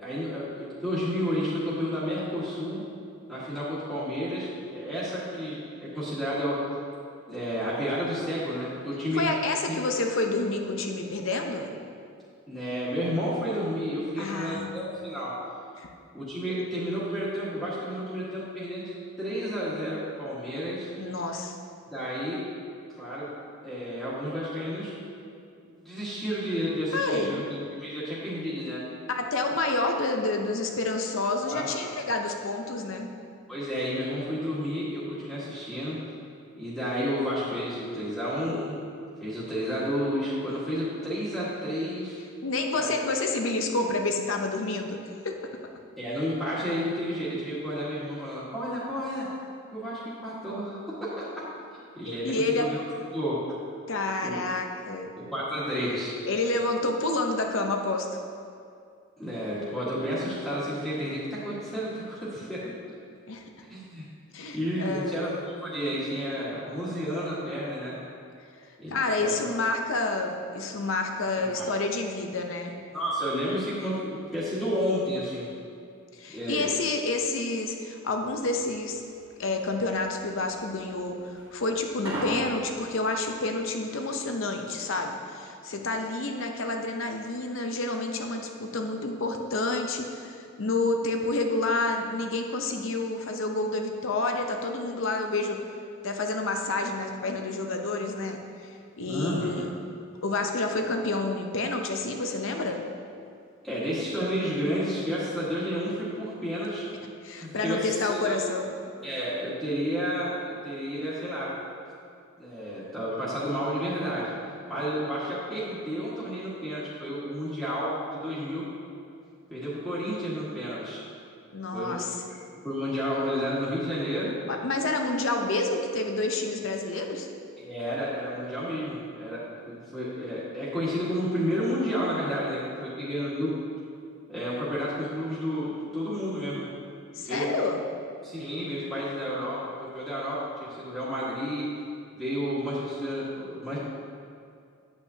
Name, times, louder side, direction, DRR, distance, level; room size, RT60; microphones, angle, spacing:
voice 1, 0.0-2.8 3.3-6.7 7.3-9.2 9.7-9.8 12.5-15.4 16.1-20.9 21.9-22.4 23.0-23.3 23.6-24.9 25.6-28.8 31.4-32.0 33.5-36.0 36.6-38.8 39.2-42.2 42.7-43.0 46.0-49.3 49.7-51.5 51.7-52.8 53.1-53.4 54.2-54.4 55.2-56.2 59.2-62.6 63.7-64.0 64.5-68.0 68.8-69.5 71.4-71.7 72.9-75.5 76.3-76.7 99.1-99.6 103.6-106.9 107.4-108.3 109.0-111.5 112.4-114.3 114.7-117.9 118.2-118.6 119.5-121.0 121.7-122.0 122.6-124.3 127.6-133.5 134.3-136.7 137.3-137.5 138.2-141.7 142.2-143.8, equal, ahead, -12 dB, 1.5 m, -31 dB
voice 2, 9.2-11.7 14.2-14.7 15.8-15.9 21.0-21.6 26.9-27.4 29.1-33.1 42.4-45.4 52.1-52.7 53.9-55.1 56.3-58.2 63.3-63.4 64.3-65.3 68.9-72.7 76.1-79.0 79.4-95.6 96.0-98.7 99.0-99.7 100.2-102.8 107.2-108.7 121.5-122.1 124.5-127.3 137.2-137.8, left 2 dB, 70° left, 4 dB, 0.7 m, -29 dB
sound 1, 78.1-83.1, right 1 dB, 20° right, 1.4 m, -37 dB
8.6 x 8.2 x 2.7 m, 2.4 s
head